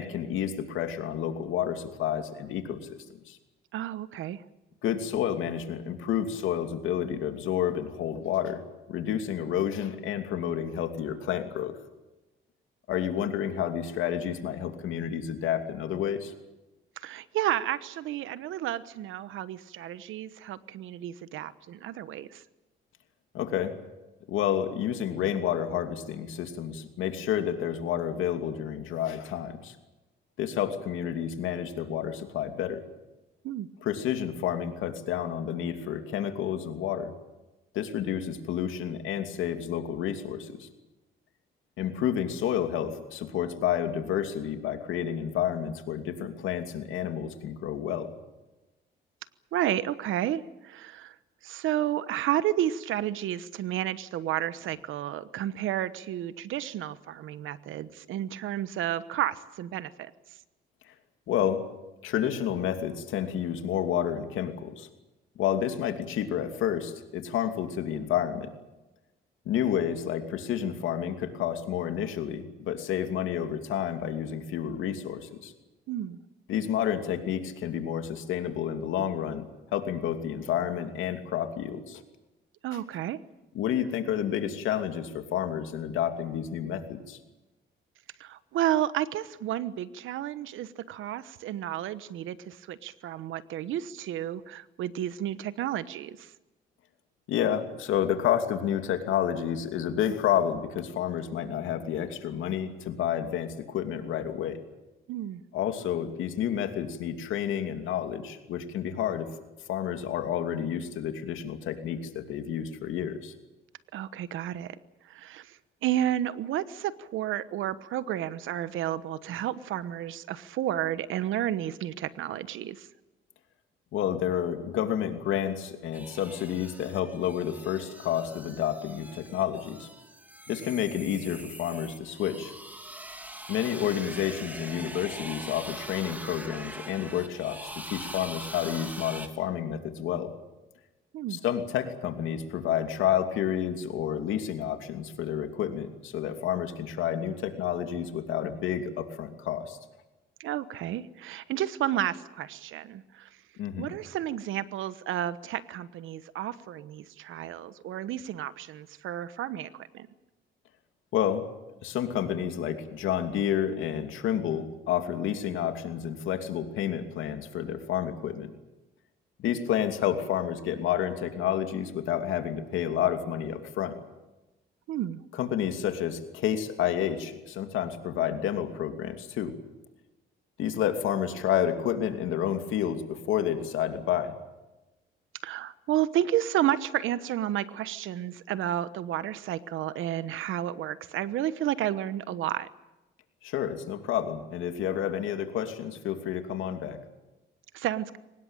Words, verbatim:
can ease the pressure on local water supplies and ecosystems. Oh, okay. Good soil management improves soil's ability to absorb and hold water, reducing erosion and promoting healthier plant growth. Are you wondering how these strategies might help communities adapt in other ways? Yeah, actually, I'd really love to know how these strategies help communities adapt in other ways. Okay. Well, using rainwater harvesting systems makes sure that there's water available during dry times. This helps communities manage their water supply better. Hmm. Precision farming cuts down on the need for chemicals and water. This reduces pollution and saves local resources. Improving soil health supports biodiversity by creating environments where different plants and animals can grow well. Right, okay. So, how do these strategies to manage the water cycle compare to traditional farming methods in terms of costs and benefits? Well, traditional methods tend to use more water and chemicals. While this might be cheaper at first, it's harmful to the environment. New ways like precision farming could cost more initially, but save money over time by using fewer resources. Hmm. These modern techniques can be more sustainable in the long run, helping both the environment and crop yields. Okay. What do you think are the biggest challenges for farmers in adopting these new methods? Well, I guess one big challenge is the cost and knowledge needed to switch from what they're used to with these new technologies. Yeah, so the cost of new technologies is a big problem because farmers might not have the extra money to buy advanced equipment right away. Hmm. Also, these new methods need training and knowledge, which can be hard if farmers are already used to the traditional techniques that they've used for years. Okay, got it. And what support or programs are available to help farmers afford and learn these new technologies? Well, there are government grants and subsidies that help lower the first cost of adopting new technologies. This can make it easier for farmers to switch. Many organizations and universities offer training programs and workshops to teach farmers how to use modern farming methods well. Hmm. Some tech companies provide trial periods or leasing options for their equipment so that farmers can try new technologies without a big upfront cost. Okay. And just one last question. What are Mhm. some examples of tech companies offering these trials or leasing options for farming equipment? Well, some companies like John Deere and Trimble offer leasing options and flexible payment plans for their farm equipment. These plans help farmers get modern technologies without having to pay a lot of money up front. Hmm. Companies such as Case I H sometimes provide demo programs too. These let farmers try out equipment in their own fields before they decide to buy. Well, thank you so much for answering all my questions about the water cycle and how it works. I really feel like I learned a lot. Sure, it's no problem. And if you ever have any other questions, feel free to come on back. Sounds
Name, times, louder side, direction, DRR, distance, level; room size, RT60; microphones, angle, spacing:
voice 1, 0.0-3.4 4.8-11.7 12.9-16.3 23.3-23.8 24.3-29.8 30.4-32.8 33.8-37.1 37.7-40.7 41.8-48.1 61.3-61.6 62.0-64.9 65.4-68.5 69.4-75.5 76.5-82.0 83.5-87.2 97.3-104.6 105.5-109.3 109.7-113.3 123.9-129.9 130.5-132.5 133.5-140.3 141.3-149.8 153.6-153.9 161.1-161.5 161.8-168.5 169.4-174.0 175.4-179.5 180.6-184.3 193.4-197.0, left 10 dB, 85° left, 7 dB, 2.8 m, -30 dB
voice 2, 3.7-4.4 17.0-22.4 33.4-33.7 49.5-51.1 51.4-60.1 75.9-76.2 82.6-83.2 88.2-96.3 105.1-105.4 113.9-114.8 115.1-122.9 141.1-141.4 150.4-153.3 153.8-160.1 174.9-175.2 185.4-192.7 197.7-198.2, right 12 dB, 85° right, 15 dB, 1.2 m, -31 dB
sound 1, 125.9-139.3, right 1 dB, 10° right, 3.2 m, -43 dB
23.5 x 20.0 x 9.1 m, 1.0 s
cardioid pair, 90°, 20 cm